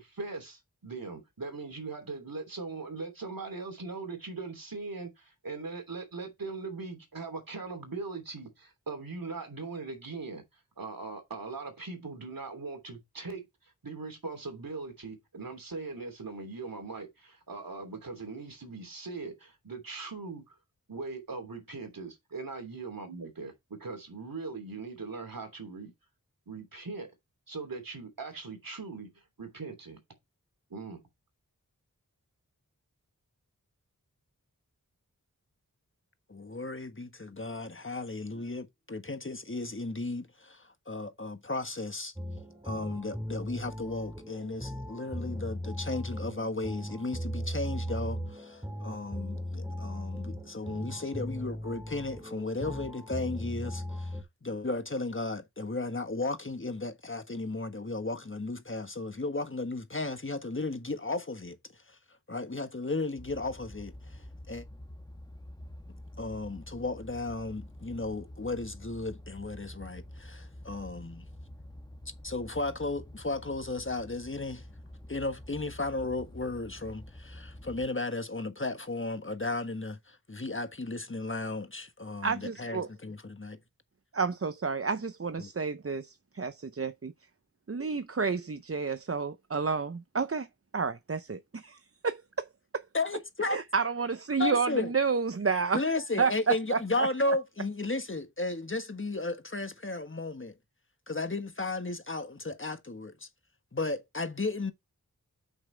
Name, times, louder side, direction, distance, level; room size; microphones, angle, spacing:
voice 1, 0.0-20.6 20.9-25.9 26.5-27.1 27.5-30.0 30.7-31.0, right 4 dB, 75° right, 3.2 m, -40 dB
voice 2, 36.3-42.1 42.6-54.1 54.4-61.6 62.3-63.9 64.5-64.6 66.2-71.2 72.2-74.6 75.1-83.6 85.4-85.5 92.9-93.6 94.4-94.9 95.7-100.5 101.1-103.3 103.7-104.7, left 2 dB, 35° left, 1.5 m, -34 dB
sound 1, 42.2-54.2, equal, 10° right, 2.8 m, -38 dB
sound 2, 63.2-77.9, left 1 dB, 10° left, 1.3 m, -47 dB
voice 3, 82.2-82.9 84.1-87.1 87.7-90.5 90.7-91.8 92.0-92.4 92.7-92.8 93.5-95.8 96.2-97.1, right 5 dB, 40° right, 0.7 m, -30 dB
8.8 x 6.4 x 3.4 m
wide cardioid pair, 50°, 34 cm